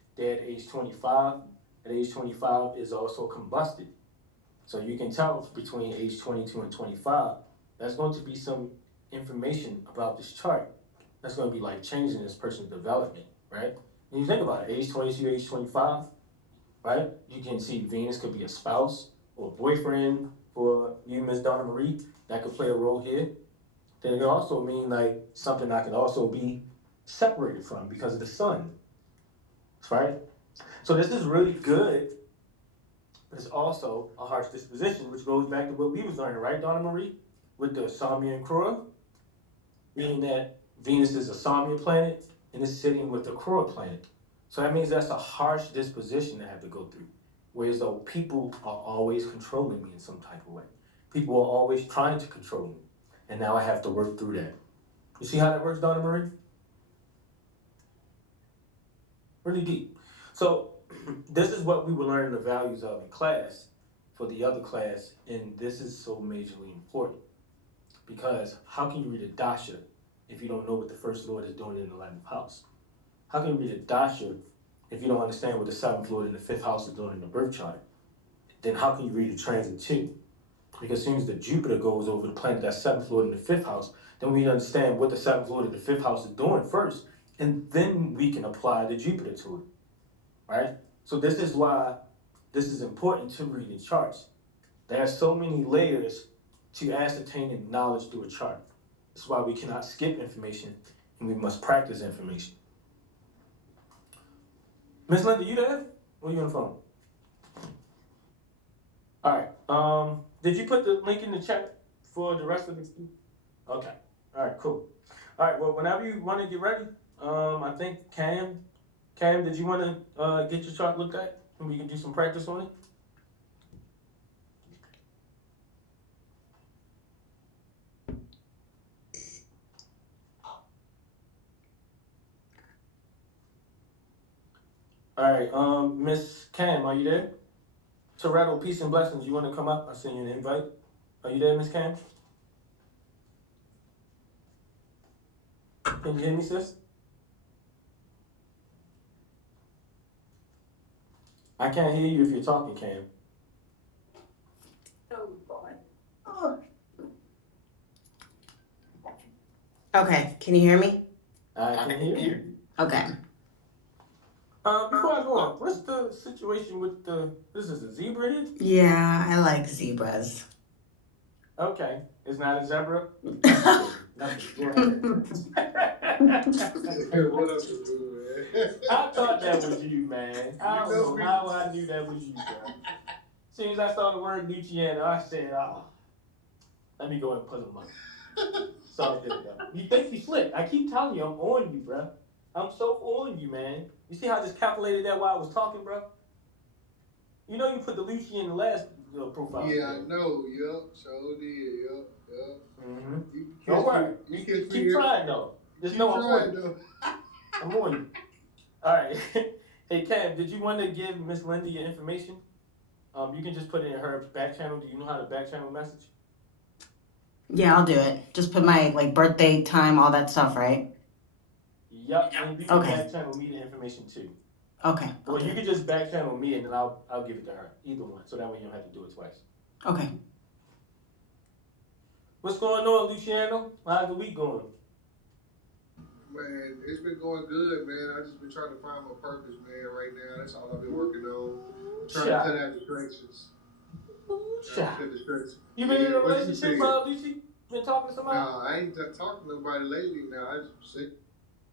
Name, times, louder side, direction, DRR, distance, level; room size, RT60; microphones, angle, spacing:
voice 1, 0.2-1.5 1.8-3.7 4.7-7.3 7.8-8.7 9.1-10.6 11.2-13.1 13.5-13.7 14.1-16.0 16.8-19.0 19.4-20.3 20.6-21.9 22.3-23.3 24.0-26.6 27.1-28.7 29.8-30.2 30.6-32.1 33.3-37.1 37.6-38.8 40.0-40.5 40.8-42.2 42.5-44.0 44.5-47.1 47.5-50.6 51.1-52.8 53.3-54.5 55.2-56.3 59.4-63.6 64.2-67.2 68.1-69.8 70.3-72.6 73.3-74.4 74.9-77.8 78.6-80.1 80.7-87.0 87.4-89.6 90.5-90.7 91.1-92.0 92.5-94.2 94.9-96.2 96.7-98.6 99.2-100.7 101.2-102.5 105.1-105.9 106.2-106.7 107.5-107.7 109.2-111.7 112.2-112.8 113.7-113.9 114.3-114.8 115.1-116.9 117.2-118.6 119.2-121.3 121.6-122.7 135.2-137.3 138.2-140.7 141.2-142.1 146.0-146.7 151.6-153.0 161.6-162.4 164.6-168.5 171.6-173.0 173.5-173.9 174.2-175.2 175.5-176.9 178.4-178.5 178.9-182.7 183.6-185.9 187.0-187.9 189.0-192.1 192.5-196.0 197.5-200.0 202.8-203.2 203.7-204.4 204.7-205.5 205.8-206.4 207.6-208.0 208.8-209.5 209.9-212.4 213.1-215.9 218.6-218.8 221.9-224.3 225.3-229.3 232.4-234.7 240.9-242.5 244.2-245.0 245.8-247.3 247.7-248.5, left 1 dB, 5° right, -1 dB, 0.9 m, -29 dB
voice 2, 155.1-155.7 156.3-156.6 157.0-157.1 159.9-161.0 161.7-161.9 162.2-162.4 162.8-163.1 164.9-165.1 165.4-165.5 168.6-170.4 173.2-175.4 176.2-176.6 177.2-177.5 217.5-220.8 222.3-223.0 224.8-225.5 229.8-230.1, left 5 dB, 85° left, 6 dB, 1.0 m, -23 dB
voice 3, 176.9-179.5 180.6-181.3 182.4-183.0 187.8-188.9 199.5-202.6 203.3-205.0 205.9-207.6 236.0-243.5 243.9-244.0 244.7-246.9 248.3-251.0, equal, 30° left, -1 dB, 0.9 m, -32 dB
3.4 x 2.3 x 3.3 m, 0.37 s
omnidirectional pair, 1.1 m